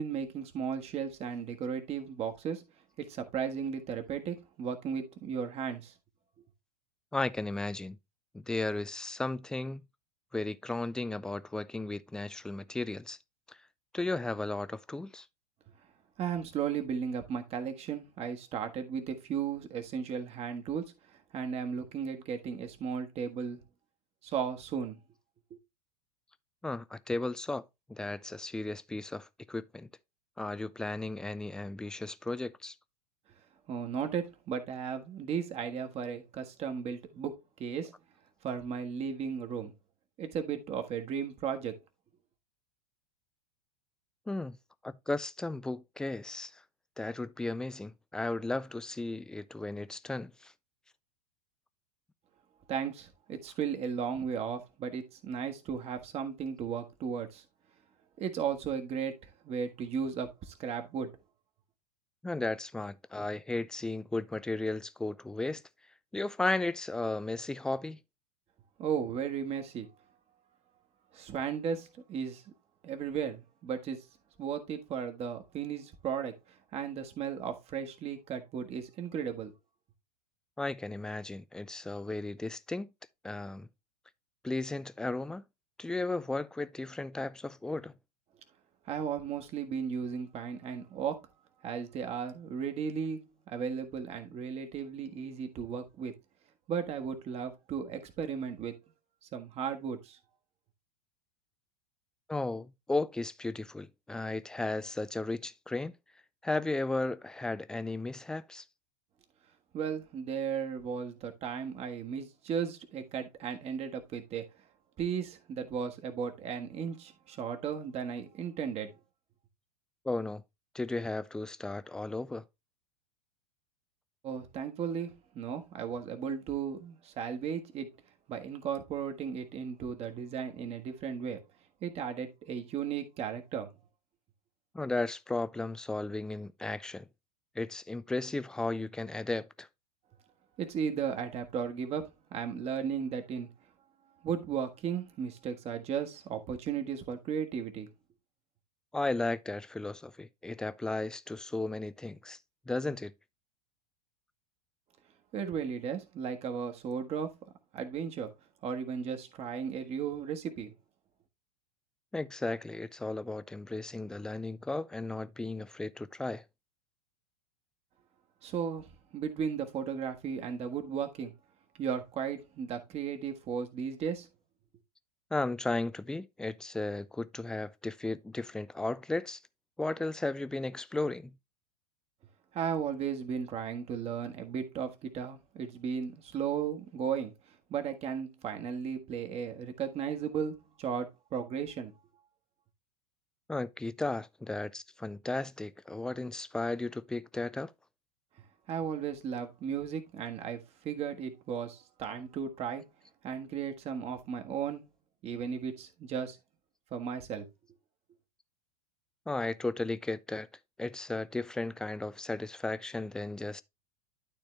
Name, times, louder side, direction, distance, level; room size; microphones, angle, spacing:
voice 1, 0.0-2.6 3.0-5.9 16.2-23.6 24.2-25.0 25.5-25.6 33.7-37.9 38.4-39.7 40.2-41.8 52.7-57.4 58.2-61.1 68.8-69.9 71.1-72.4 72.8-74.1 74.4-79.5 88.8-91.2 91.6-96.1 96.7-98.8 99.3-100.2 109.7-114.4 115.0-118.9 124.2-127.9 128.3-131.4 131.8-133.7 140.6-143.5 144.2-147.9 155.3-157.3 157.7-158.3 158.6-160.7 168.4-171.3 171.8-174.3 182.5-187.3 187.7-191.9 198.7-202.8 203.2-204.8 205.2-206.4 206.9-207.4, right 7 dB, 30° right, 1.5 m, -35 dB
voice 2, 7.1-8.0 8.3-9.8 10.3-13.2 13.5-13.6 13.9-15.3 26.6-27.6 27.9-29.9 30.4-32.7 44.3-44.6 44.8-46.6 47.0-50.5 62.2-65.6 66.1-68.0 80.6-82.9 83.2-83.7 84.4-85.4 85.8-87.9 102.3-105.9 106.4-108.6 120.0-120.4 120.7-122.4 134.7-137.1 137.6-139.7 148.9-152.4 152.7-153.1 162.1-166.4 175.3-179.4 179.8-181.3 193.5-197.7 209.3-210.5 210.8-213.6, left 2 dB, 5° left, 0.3 m, -35 dB
12.0 x 4.2 x 3.2 m
figure-of-eight pair, 90°, 21 cm